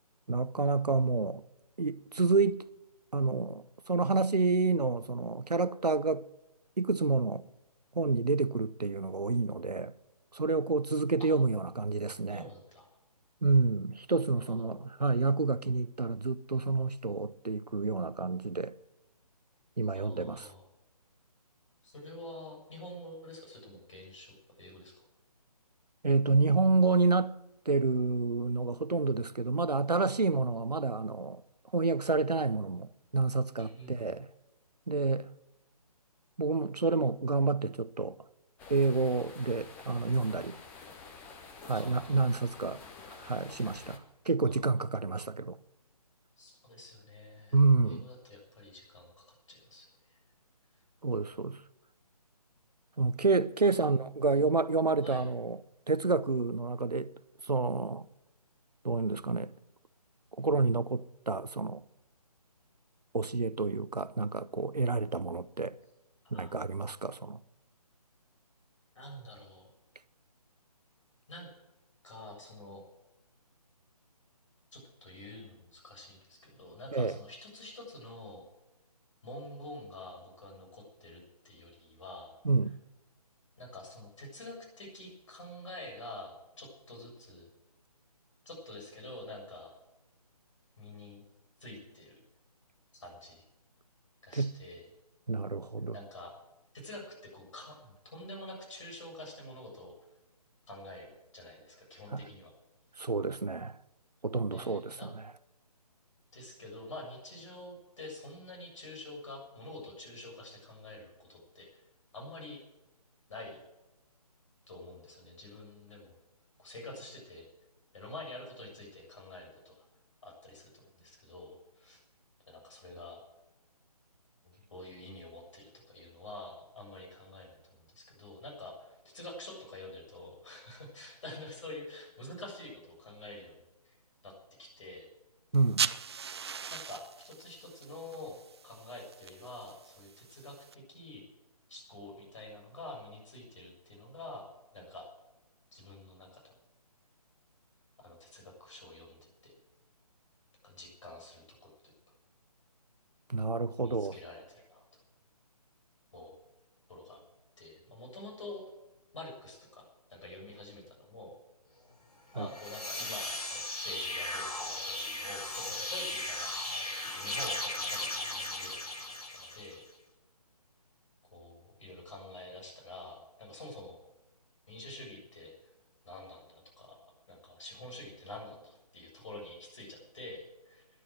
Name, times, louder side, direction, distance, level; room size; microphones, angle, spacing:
voice 1, 0.3-1.4 1.8-2.6 3.1-6.2 6.8-7.4 7.9-9.9 10.3-12.4 13.4-18.7 19.8-20.5 26.0-27.3 27.7-31.4 31.7-34.3 34.9-35.3 36.4-38.2 38.7-40.6 41.7-42.8 43.1-44.0 44.3-45.6 47.5-48.1 51.0-51.6 53.0-55.6 55.9-57.1 57.4-58.1 58.8-59.5 60.4-61.8 63.1-65.8 66.3-67.4 76.9-77.1 82.4-82.7 94.3-94.5 95.3-96.0 102.1-102.2 103.0-103.8 104.2-105.2 135.5-135.9 153.3-154.2 162.4-162.5, right 3 dB, 90° right, 0.7 m, -29 dB
voice 2, 12.3-12.8 14.4-14.7 19.9-20.6 21.8-25.1 33.6-34.1 41.7-42.2 44.4-44.8 46.4-47.6 47.9-50.2 53.7-54.0 54.3-54.5 55.0-55.2 66.2-66.6 68.9-69.7 71.3-71.5 72.0-72.8 74.7-78.4 79.2-82.4 83.6-87.5 88.5-89.7 90.8-91.2 91.6-92.2 92.9-93.4 94.2-94.9 95.9-96.3 96.7-99.9 100.7-102.5 104.5-105.1 106.3-111.8 112.1-112.6 113.3-113.6 114.7-116.2 116.6-117.5 117.9-119.8 120.2-122.0 122.5-123.2 124.4-133.6 133.8-133.9 134.2-134.3 134.6-135.1 136.7-138.4 138.6-141.2 141.7-144.4 144.7-145.1 145.7-146.5 148.0-149.5 150.6-151.7 153.8-154.8 156.1-156.3 156.9-157.2 157.6-158.6 159.1-159.8 160.1-161.3 162.3-166.6 167.0-169.8 171.3-174.0 174.7-175.6 176.0-177.0 177.3-181.0, left 1 dB, 50° left, 7.3 m, -47 dB
sound 1, 38.6-44.0, left 4 dB, 10° left, 0.9 m, -49 dB
sound 2, 135.5-140.7, right 6 dB, 40° right, 0.5 m, -39 dB
sound 3, 162.4-169.8, left 2 dB, 70° left, 3.3 m, -37 dB
12.5 x 11.0 x 7.8 m
figure-of-eight pair, 150°, 20 cm